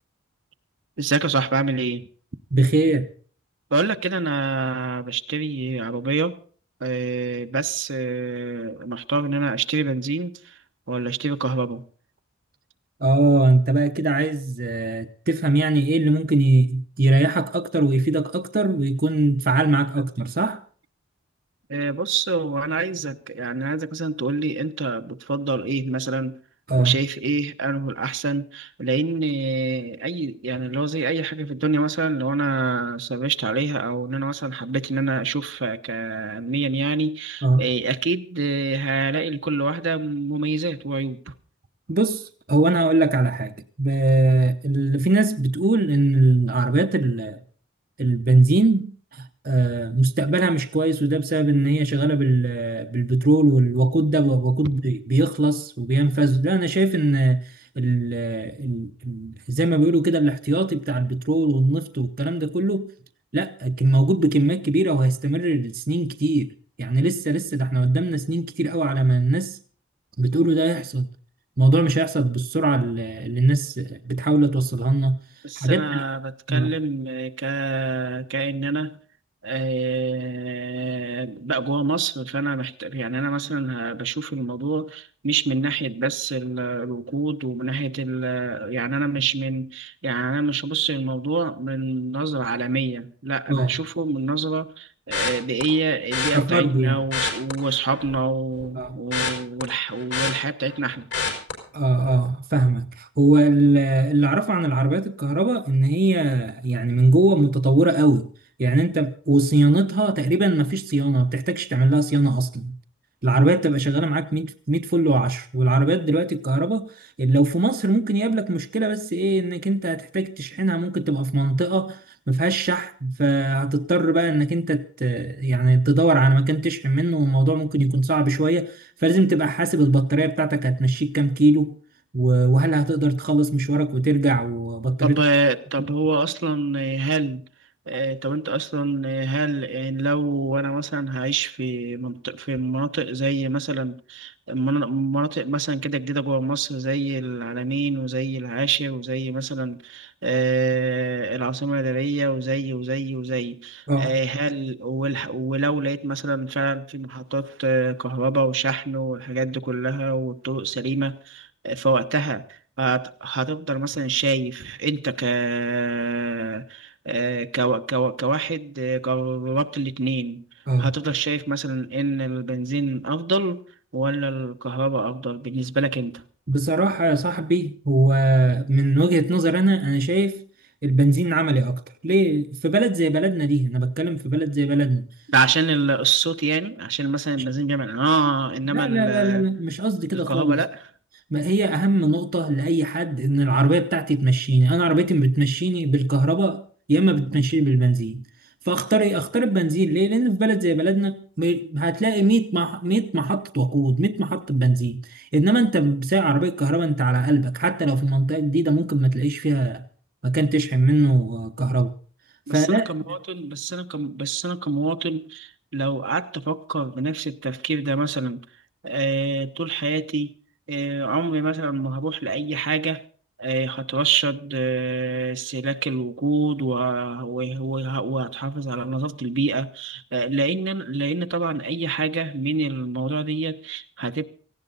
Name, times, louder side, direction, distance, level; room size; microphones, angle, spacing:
voice 1, 1.0-2.1 3.7-6.3 6.8-10.6 10.9-11.8 21.7-26.4 26.8-41.3 75.4-79.0 79.4-101.1 135.0-137.4 137.9-170.4 170.8-173.6 173.9-176.2 185.3-189.4 190.1-190.8 212.5-218.4 218.8-220.3 220.7-223.0 223.4-234.2, right 3 dB, 75° right, 1.0 m, -25 dB
voice 2, 2.5-3.1 13.0-20.6 26.7-26.9 37.4-37.7 41.9-43.5 43.8-47.4 48.0-57.4 57.8-62.9 63.3-66.5 66.8-69.6 70.2-71.1 71.6-75.2 75.6-76.0 76.5-76.7 93.5-93.7 96.3-97.0 98.8-99.0 101.7-108.3 108.6-112.8 113.2-122.0 122.3-131.7 132.1-135.2 153.9-154.1 170.7-170.9 176.5-180.4 180.8-185.1 188.7-190.6 191.3-196.6 196.9-198.2 198.7-209.8 210.2-211.9 212.5-212.9, right 2 dB, 45° right, 0.8 m, -20 dB
sound 1, 95.1-95.6 96.1-96.3 97.0-98.3 98.6-100.8 101.1-101.5 102.0-102.3 102.5-102.6, left 5 dB, 65° left, 5.1 m, -27 dB
18.0 x 16.0 x 4.0 m
head